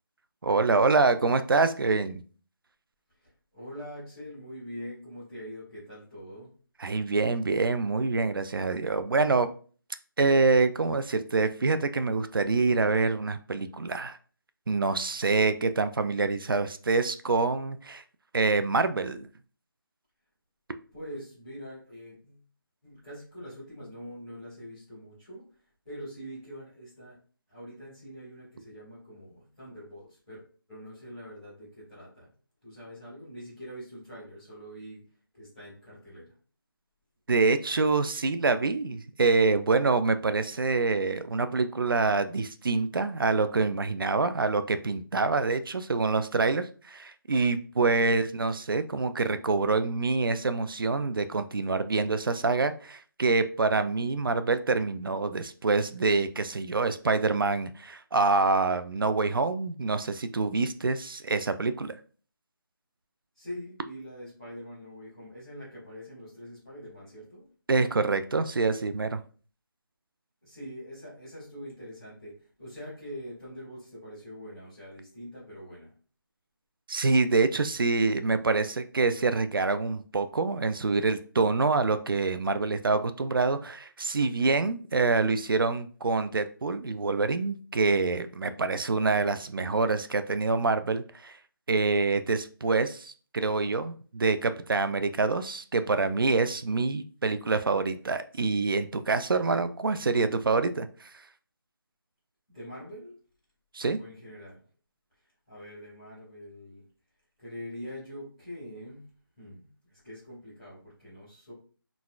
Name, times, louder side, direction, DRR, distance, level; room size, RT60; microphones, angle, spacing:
voice 1, 0.4-2.2 6.8-9.5 10.2-14.2 14.7-18.0 18.3-19.3 37.3-62.0 67.7-69.2 76.9-91.4 91.7-101.1 103.7-104.0, right 3 dB, 65° right, 11 dB, 0.4 m, -26 dB
voice 2, 3.2-6.5 20.9-22.4 22.8-25.4 25.8-27.2 27.5-30.4 30.7-32.3 32.6-35.0 35.3-36.3 47.9-48.4 63.3-67.5 70.4-75.9 102.5-103.2 104.0-104.6 105.5-106.8 107.4-109.1 109.4-111.5, equal, ahead, -18 dB, 0.6 m, -44 dB
3.9 x 2.4 x 2.3 m, 0.41 s
figure-of-eight pair, 175°, 12 cm